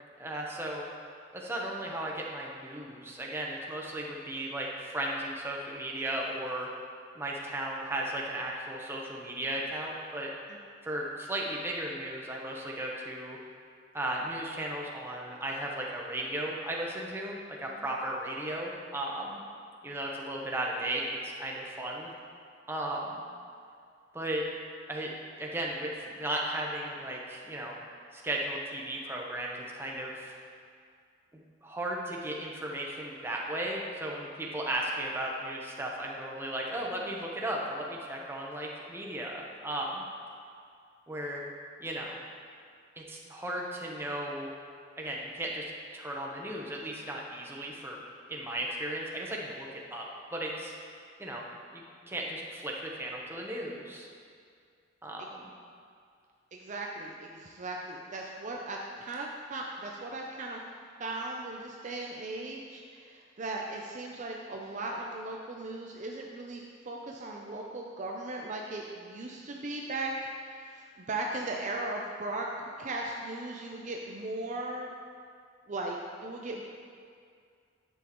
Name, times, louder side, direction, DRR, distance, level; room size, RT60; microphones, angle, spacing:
voice 1, 0.2-0.9 1.3-6.7 7.2-10.3 10.8-13.4 13.9-19.4 19.8-22.1 22.7-23.2 24.1-24.4 24.9-25.1 25.4-27.7 28.1-30.4 31.3-40.0 41.1-41.5 41.8-42.2 43.0-44.5 45.0-48.0 48.3-50.7 51.2-51.4 51.7-54.1 55.0-55.5, right 1 dB, 10° right, -2 dB, 0.9 m, -35 dB
voice 2, 56.5-60.6 61.0-74.9 75.7-76.6, right 2 dB, 40° right, -1 dB, 0.6 m, -38 dB
10.0 x 7.3 x 3.1 m, 2.2 s
head